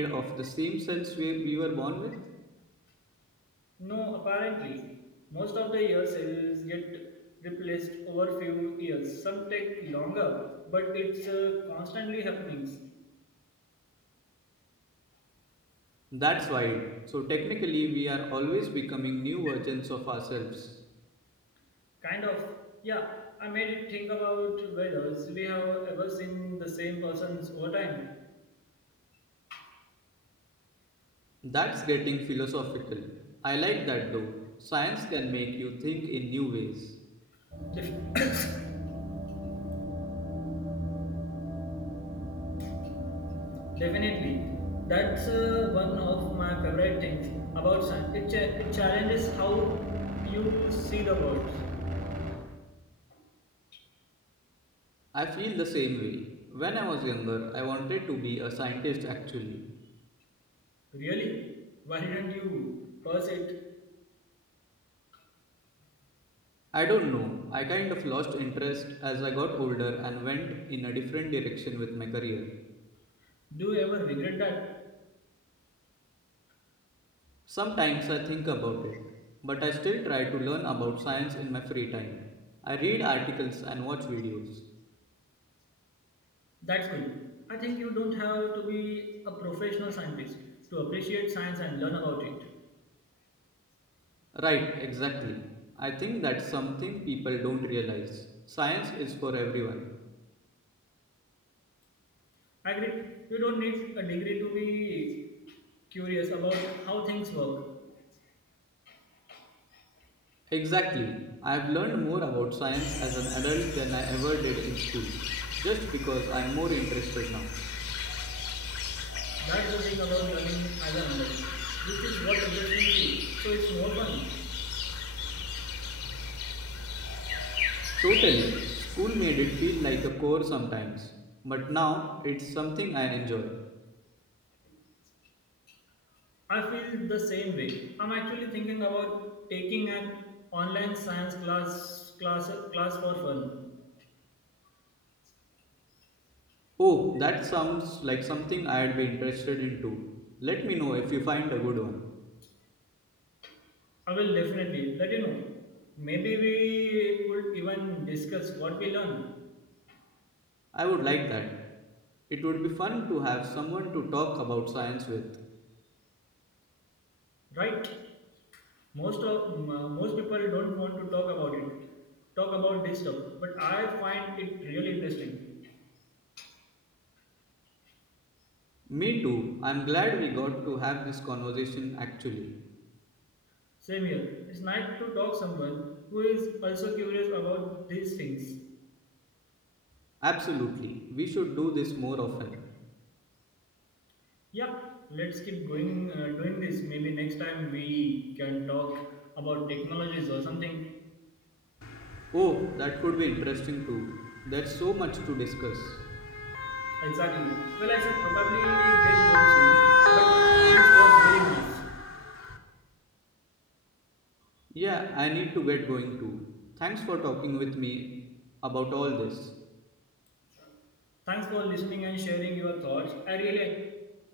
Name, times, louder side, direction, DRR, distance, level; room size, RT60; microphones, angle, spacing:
voice 1, 0.0-2.1 16.1-20.7 31.4-33.2 33.4-36.9 55.1-56.2 56.5-59.6 66.7-72.4 77.5-79.0 79.4-82.2 82.6-84.5 94.3-95.4 95.8-99.8 110.5-111.2 111.4-115.1 115.6-117.5 128.0-131.1 131.4-133.5 146.8-150.0 150.4-152.0 160.7-161.5 162.3-165.2 178.9-182.5 190.2-192.6 202.3-204.1 204.4-206.0 214.7-216.4 216.8-218.0 218.6-219.5, right 1 dB, 20° right, 2 dB, 3.3 m, -31 dB
voice 2, 3.8-4.8 5.3-6.9 7.4-10.4 10.7-12.7 19.5-19.6 22.0-22.4 22.8-23.1 23.4-28.0 29.5-29.6 37.7-38.5 42.6-42.7 43.8-44.4 44.8-47.3 47.5-49.7 50.2-51.6 60.9-61.4 61.8-62.7 63.0-63.4 73.5-74.6 86.6-87.1 87.5-90.3 90.7-92.3 102.6-103.0 103.3-105.1 105.9-107.5 108.9-109.0 109.3-109.4 109.7-109.8 119.4-121.3 121.8-123.1 123.4-124.2 127.8-128.1 136.5-139.1 139.5-140.1 140.5-143.5 153.4-153.5 154.1-155.4 156.0-159.2 167.5-167.9 168.9-171.7 172.4-175.4 175.6-175.7 176.4-176.5 183.8-185.8 186.1-188.5 194.5-194.7 195.1-199.0 199.4-200.8 207.0-211.8 212.1-212.3 220.6-220.7 221.3-223.7, left 1 dB, 45° left, 7 dB, 5.0 m, -31 dB
sound 1, 37.5-52.3, equal, 35° right, 7.8 m, -35 dB
sound 2, 112.7-130.1, left 6 dB, 90° left, 2.8 m, -34 dB
Motor vehicle (road) / Siren, 202.1-202.2 203.2-203.4 204.5-212.1 212.5-212.6, left 4 dB, 70° left, 3.0 m, -21 dB
29.5 x 22.0 x 8.9 m, 1.1 s
head